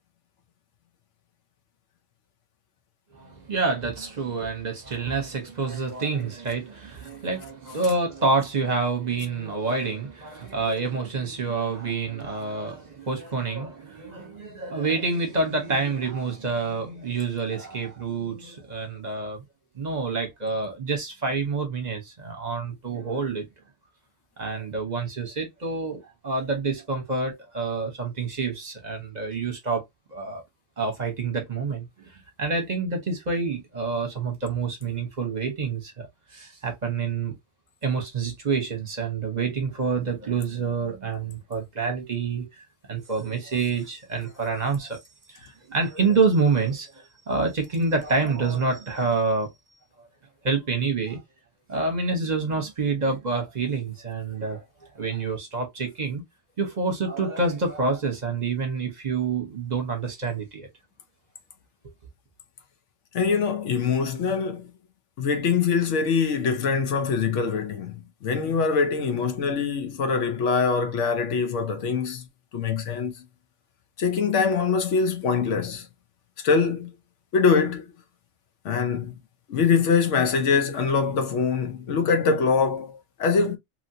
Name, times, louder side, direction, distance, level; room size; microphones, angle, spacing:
voice 1, 3.1-19.4 19.8-23.5 24.4-29.8 30.1-30.4 30.8-37.4 37.8-42.5 42.9-45.0 45.3-49.5 50.0-50.1 50.4-51.2 51.7-54.6 54.9-56.2 56.6-60.7, right 4 dB, 40° right, 0.8 m, -27 dB
voice 2, 63.1-64.7 65.2-72.2 72.5-73.1 74.0-75.9 76.4-76.9 77.3-77.9 78.6-79.1 79.5-83.6, left 5 dB, 85° left, 1.1 m, -23 dB
2.9 x 2.8 x 2.6 m
omnidirectional pair, 1.2 m